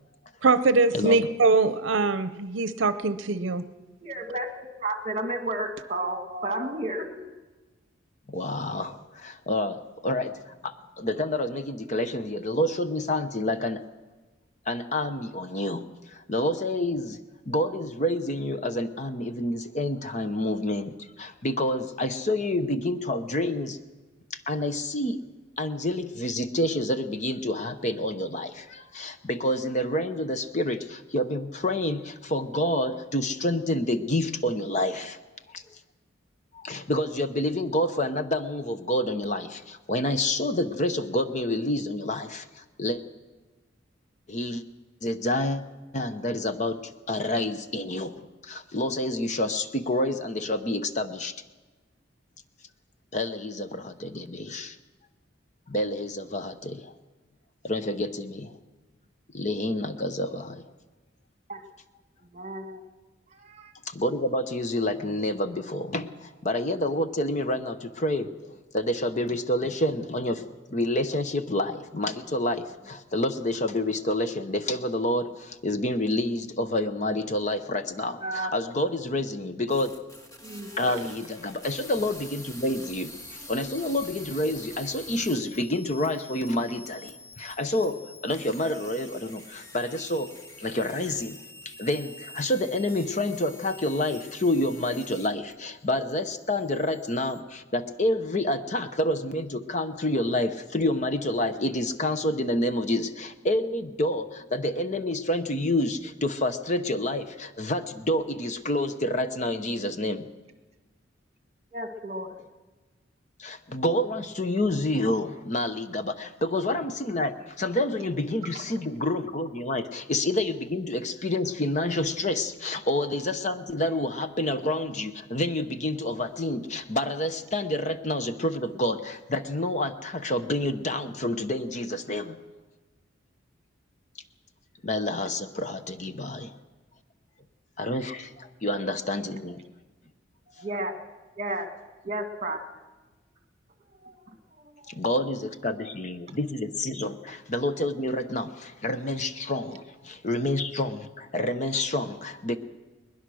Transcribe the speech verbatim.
Prophetess Hello. Nico, um, he's talking to you. Here, that's the prophet. I'm at work, so, but I'm here. Wow. Uh, all right. Uh, the time that I was making declaration here, the Lord showed me something like an an army on you. The Lord says God is raising you as an army, even in this end time movement, because I saw you begin to have dreams, and I see angelic visitations that will begin to happen on your life. Because in the realms of the spirit, you have been praying for God to strengthen the gift on your life. Because you are believing God for another move of God on your life. When I saw the grace of God being released on your life, He is a giant that is about to arise in you. Lord says, you shall speak words and they shall be established. I don't know if you're getting me. God is about to use you like never before. But I hear the Lord telling me right now to pray that there shall be restoration on your relationship life, marital life. The Lord said there shall be restoration. The favor of the Lord is being released over your marital life right now. As God is raising you, because I saw the Lord begin to raise you. When I saw the Lord begin to raise you, I saw issues begin to rise for you maritally. I saw, I don't know if you're married or I don't know, but I just saw like you're rising. Then I saw the enemy trying to attack your life through your marital life. But as I stand right now, that every attack that was meant to come through your life, through your marital life, it is cancelled in the name of Jesus. Any door that the enemy is trying to use to frustrate your life, that door, it is closed right now in Jesus' name. Yes, Lord. God wants to use you, Maligaba. Because what I'm seeing, that sometimes when you begin to see the growth of God in your life, it's either you begin to experience financial stress, or there's just something that will happen around you, then you begin to overthink. But as I stand right now as a prophet of God, that no attack shall bring you down from today in Jesus' name. I don't know if you understand me. Yeah, yeah, yes, Prophet. God is establishing you. This is a season. The Lord tells me right now, remain strong, remain strong, remain strong.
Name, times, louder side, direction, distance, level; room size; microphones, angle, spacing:
voice 1, 0.4-3.6, right 3 dB, 75° right, 0.7 m, -22 dB
voice 2, 0.9-1.3 8.3-13.8 14.7-17.2 17.5-23.8 24.3-25.3 25.6-35.2 35.5-35.8 36.5-43.0 44.3-44.6 45.0-45.6 45.9-51.4 53.1-54.8 55.7-56.9 57.6-58.6 59.3-60.6 63.8-79.9 80.7-90.3 90.6-91.4 91.6-110.3 113.4-132.4 134.8-136.6 137.8-139.6 144.9-152.6, left 1 dB, 35° left, 0.8 m, -28 dB
voice 3, 4.0-7.3 61.5-61.6 62.3-62.8 63.3-63.7 78.2-78.5 80.4-81.0 111.7-112.4 140.6-141.0 141.4-141.7 142.0-142.6 144.0-145.0, right 1 dB, 35° right, 1.9 m, -33 dB
sound 1, 79.7-95.5 95.8-97.4, left 1 dB, 15° left, 1.7 m, -46 dB
22.0 x 20.0 x 6.3 m
head